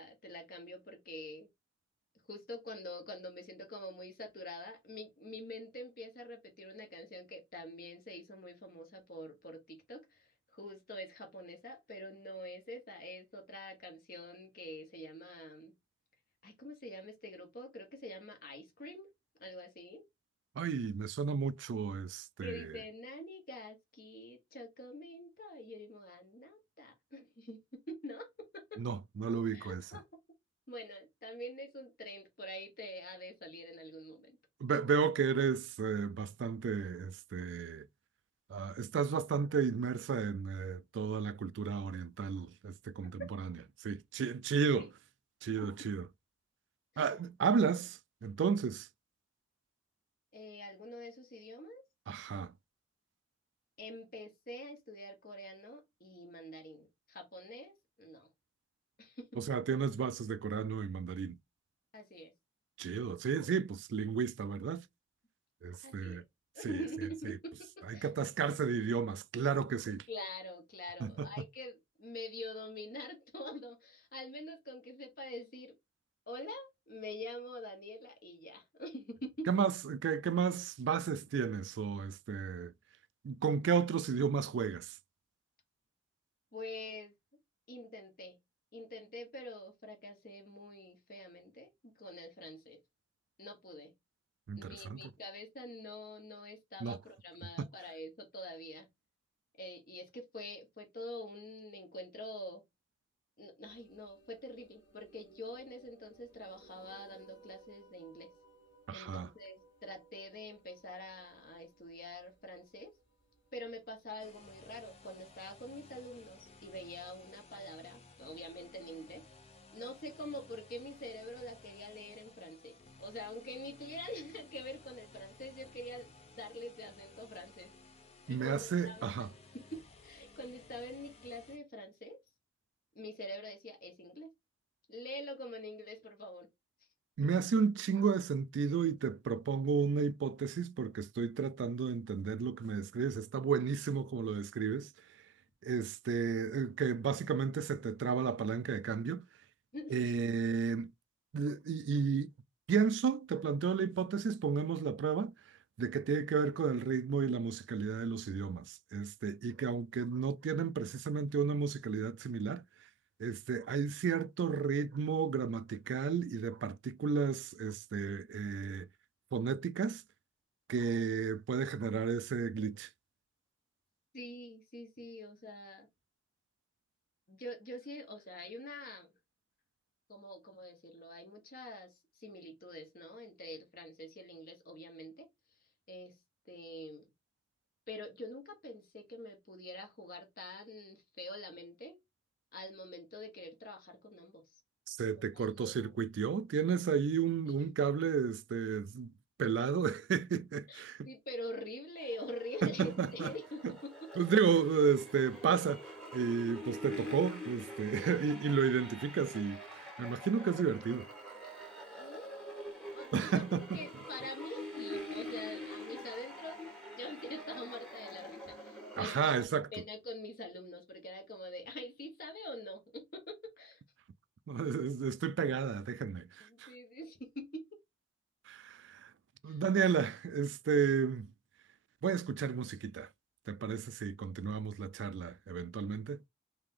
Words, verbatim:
te la cambio porque justo cuando, cuando me siento como muy saturada, mi, mi mente empieza a repetir una canción que también se hizo muy famosa por, por TikTok. Justo es japonesa, pero no es esa, es otra canción que se llama... Ay, ¿cómo se llama este grupo? Creo que se llama Ice Cream, algo así. Ay, me suena mucho Que este. dice, Nani Gaski, Chocomento, Yorimo Anata. ¿No? No, no lo ubico ese. Bueno, también es un trend, por ahí te ha de salir en algún momento. Ve- veo que eres eh, bastante, este, ah, estás bastante inmersa en eh, toda la cultura oriental, este, contemporánea. Sí, chi- chido, Sí. chido, chido. Ah, ¿hablas entonces? Eh, ¿alguno de esos idiomas? Ajá. Empecé a estudiar coreano y mandarín. Japonés, no. O sea, tienes bases de coreano y mandarín. Así es, Chido, sí, sí, pues lingüista, ¿verdad? así Este, es. sí, sí, sí, pues hay que atascarse de idiomas, claro que sí. Claro, claro, hay que medio dominar todo, al menos con que sepa decir, hola, me llamo Daniela y ya. ¿Qué más, qué, qué más bases tienes o este, con qué otros idiomas juegas? Pues intenté, intenté, pero fracasé muy feamente con el francés. No pude. Mi, Interesante. mi cabeza no, no estaba No, programada para eso todavía. Eh, y es que fue, fue todo un encuentro. No, ay, no, fue terrible, porque yo en ese entonces trabajaba dando clases de inglés. ajá, Entonces traté de empezar a, a estudiar francés, pero me pasaba algo muy raro. Cuando estaba con mis alumnos y veía una palabra, obviamente en inglés, no sé cómo por qué mi cerebro la quería leer en francés. O sea, aunque ni tuviera nada que ver con el francés, yo quería darles de acento francés. Y me cuando hace, estaba, ajá, cuando estaba en mi clase de francés, mi cerebro decía, es inglés. Léelo como en inglés, por favor. me hace un chingo de sentido y te propongo una hipótesis porque estoy tratando de entender lo que me describes. Está buenísimo como lo describes. Este, eh, que básicamente se te traba la palanca de cambio. Eh, y, y pienso, te planteo la hipótesis, pongamos la prueba de que tiene que ver con el ritmo y la musicalidad de los idiomas, este, y que aunque no tienen precisamente una musicalidad similar, este, hay cierto ritmo gramatical y de partículas, este, eh, fonéticas que puede generar ese glitch. Sí, sí, sí, o sea, yo, yo sí, o sea, hay una, ¿cómo, cómo decirlo? Hay muchas similitudes, ¿no? Entre el francés y el inglés, obviamente. Este, pero yo nunca pensé que me pudiera jugar tan feo la mente al momento de querer trabajar con ambos. Se te Cuando, cortocircuitió, tienes ahí un, un cable, este, pelado. sí, pero horrible, horrible, en serio. Pues digo, este, pasa y pues te tocó, este, y, y lo identificas y me imagino que es divertido. Mm, pues es que para mí sí, o sea, a mis adentros yo sí estaba muerta de la risa. Me Ajá, daba exacto. pena con mis alumnos porque era como de, ay, ¿sí sabe o no? Estoy pegada, déjenme. Sí, sí, sí. Daniela, este, voy a escuchar musiquita. ¿Te parece si continuamos la charla eventualmente?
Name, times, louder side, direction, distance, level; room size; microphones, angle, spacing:
voice 1, 0.0-1.5 2.3-15.7 16.4-19.1 19.4-20.0 22.4-28.8 29.5-30.1 30.7-34.4 44.7-44.9 45.6-45.9 46.9-47.1 50.3-51.8 53.8-58.3 59.0-59.3 61.9-62.3 65.8-66.2 66.5-68.1 70.1-75.7 76.3-79.5 86.5-87.1 87.7-88.4 88.7-92.8 93.4-93.9 94.6-98.9 99.6-102.6 103.4-108.3 108.9-109.6 109.8-112.9 113.5-119.2 119.7-126.1 126.3-127.7 128.3-129.1 129.5-132.2 132.9-134.3 134.9-136.5 149.7-150.1 174.1-175.9 177.3-179.1 180.1-185.3 185.9-186.2 186.5-187.1 187.9-192.0 192.5-194.4 195.1-195.9 197.5-197.6 200.7-203.9 207.0-207.1 211.9-216.6 217.0-219.3 219.7-223.8 226.4-227.8 229.5-229.6, left 1 dB, 50° left, 1.0 m, -46 dB
voice 2, 20.6-22.7 28.8-29.8 34.6-37.9 38.5-44.9 45.4-46.0 47.0-48.9 52.1-52.5 59.4-61.4 62.8-64.9 65.6-66.2 66.6-66.8 67.2-67.4 67.9-70.1 71.0-71.3 79.5-82.7 83.2-84.9 94.5-95.1 96.8-97.0 97.6-97.7 108.9-109.3 128.3-129.3 137.2-144.9 145.6-149.3 149.9-150.9 151.3-152.3 152.7-155.3 155.8-162.6 163.2-168.9 169.3-170.0 170.7-172.9 194.9-199.1 199.4-201.0 202.6-203.3 204.2-211.1 213.1-213.9 219.0-219.7 224.5-226.7 228.5-229.1 229.4-231.3 232.0-233.1 233.5-236.2, right 6 dB, 70° right, 0.3 m, -33 dB
sound 1, 103.6-117.4, right 3 dB, 75° left, 1.3 m, -63 dB
sound 2, 114.2-131.6, left 3 dB, 35° left, 0.5 m, -58 dB
always falling, 202.0-219.4, left 1 dB, 5° left, 0.9 m, -46 dB
3.2 x 2.8 x 3.6 m
head